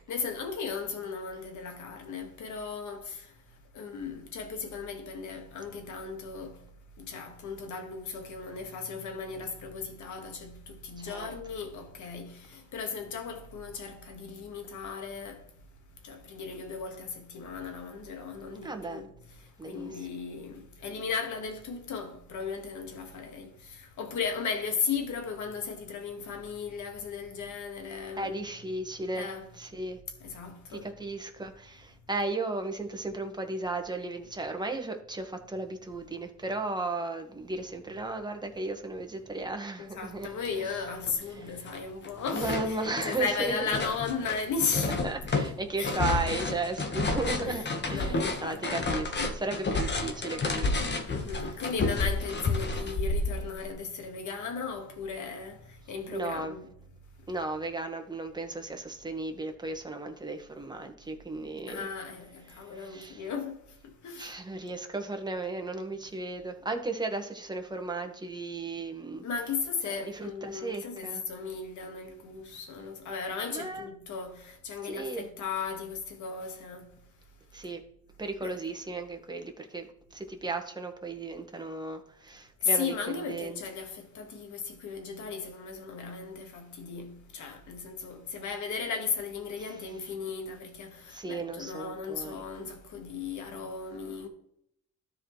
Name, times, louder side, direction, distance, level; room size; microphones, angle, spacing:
voice 1, 0.1-3.4 3.7-6.7 7.0-15.5 16.0-28.5 29.2-29.5 30.2-30.9 39.8-45.0 45.8-46.0 47.4-48.7 50.9-56.7 61.7-64.4 69.2-77.0 78.4-78.6 82.6-94.3, left 5 dB, 75° left, 1.9 m, -36 dB
voice 2, 11.0-11.3 18.6-19.0 19.6-20.1 28.2-29.3 29.6-30.0 30.7-40.6 41.3-41.5 42.3-43.6 45.0-47.6 47.9-50.7 56.1-56.5 57.3-61.9 62.5-63.2 64.2-69.2 70.1-71.2 73.5-73.9 74.8-75.3 77.5-77.8 78.2-83.6 89.6-89.7 91.1-92.4, right 3 dB, 15° right, 1.6 m, -35 dB
sound 1, 40.6-40.7 41.0-41.8 42.0-53.7, left 3 dB, 35° left, 1.4 m, -31 dB
13.0 x 4.9 x 3.2 m
cardioid pair, 90°, 30 cm